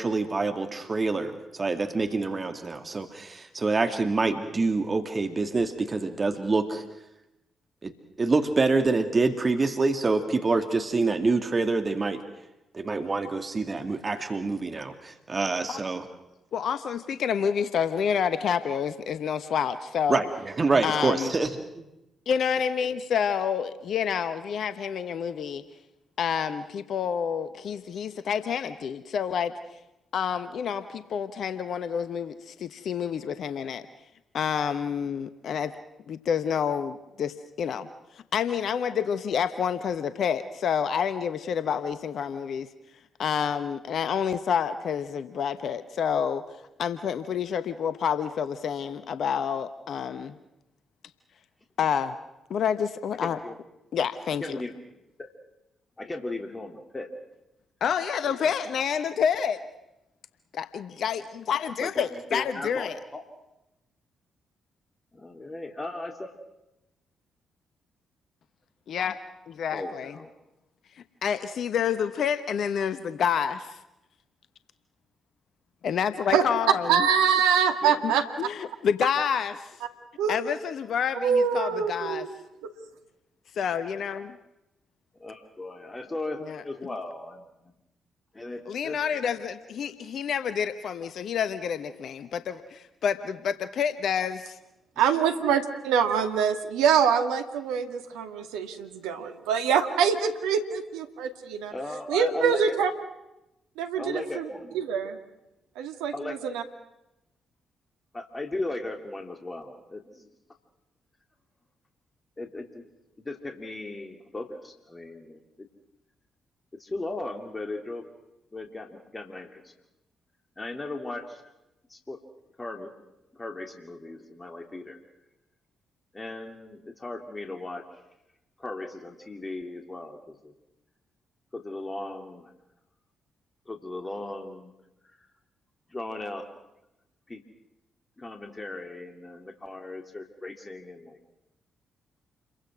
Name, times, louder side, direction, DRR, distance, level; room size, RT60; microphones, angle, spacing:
voice 1, 0.0-6.8 7.8-12.2 12.7-16.0 20.1-21.5 21.8-21.9, right 3 dB, 35° right, 7 dB, 2.2 m, -26 dB
voice 2, 16.5-20.2 20.8-21.3 22.3-25.6 26.2-29.5 30.1-33.8 34.3-35.7 36.1-37.9 38.3-42.7 43.2-46.4 46.8-50.4 51.8-52.2 52.5-53.4 53.9-54.4 57.8-59.6 60.5-63.0 68.9-69.2 69.5-70.1 71.2-73.8 75.8-77.1 78.0-78.1 78.4-79.7 80.3-82.3 83.6-84.4 86.4-86.6 88.7-94.6, left 7 dB, 60° left, 12 dB, 1.0 m, -28 dB
voice 3, 53.2-53.5 54.4-54.7 55.2-55.3 56.0-57.1 58.2-58.5 61.8-63.2 65.2-66.3 69.7-70.3 77.8-78.0 85.2-87.7 88.3-89.3 95.4-95.5 101.7-102.8 104.0-104.8 106.1-106.4 108.1-110.3 112.4-112.8 113.2-115.7 116.8-118.1 118.5-119.7 120.6-121.4 121.9-122.2 122.6-122.9 123.3-125.0 126.1-127.8 128.6-130.5 131.5-132.5 133.7-134.7 135.9-136.5 137.3-137.4 138.2-141.2, left 2 dB, 25° left, 4 dB, 3.1 m, -37 dB
voice 4, 76.3-78.2 80.2-80.6 81.2-82.3 95.0-101.7 102.1-102.9 103.8-104.5 104.7-105.2 105.8-106.1 106.4-106.6, right 7 dB, 75° right, 6 dB, 2.1 m, -24 dB
29.0 x 23.0 x 6.2 m, 0.92 s
hypercardioid pair, 40°, 0 cm